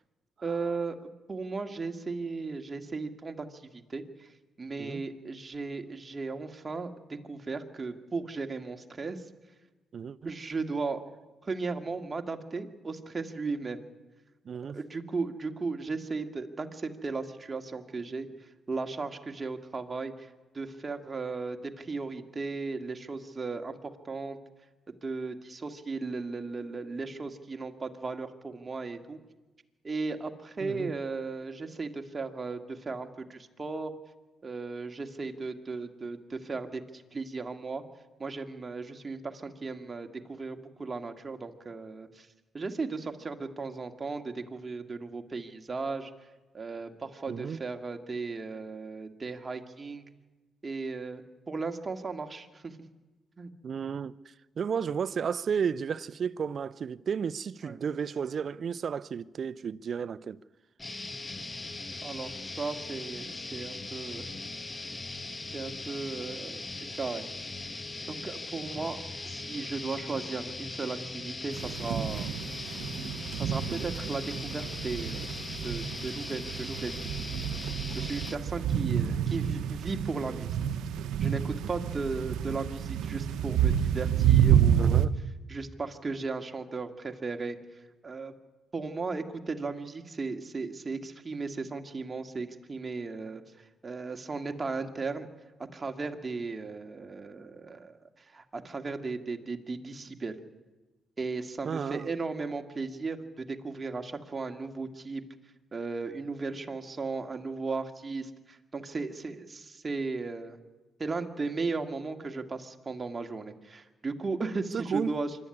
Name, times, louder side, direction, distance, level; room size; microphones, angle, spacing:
voice 1, 0.4-3.5 3.7-4.0 4.6-9.2 10.2-11.0 11.4-13.8 14.6-18.3 18.7-23.8 24.1-24.4 24.9-29.2 29.8-33.9 34.4-37.8 38.2-42.3 42.5-46.1 46.5-50.0 50.6-52.8 53.4-53.5 57.6-57.8 62.0-64.3 65.5-66.6 66.9-67.3 68.1-69.0 69.3-72.3 73.4-75.3 75.6-77.2 78.0-80.6 81.2-85.1 85.5-87.6 88.0-88.3 88.7-93.4 93.8-95.3 95.7-98.0 98.3-100.4 101.2-105.2 105.7-110.6 111.0-115.4, right 4 dB, 30° right, 2.0 m, -36 dB
voice 2, 9.9-10.3 14.5-14.8 30.6-30.9 47.3-47.6 53.6-54.1 54.6-60.4 73.7-73.9 84.8-85.1 101.7-102.1 114.7-115.1, right 7 dB, 55° right, 0.6 m, -33 dB
sound 1, 60.8-78.4, left 2 dB, 25° left, 1.4 m, -39 dB
sound 2, 71.5-85.1, right 9 dB, 85° right, 0.9 m, -28 dB
25.5 x 12.0 x 9.8 m
cardioid pair, 70°, 0 cm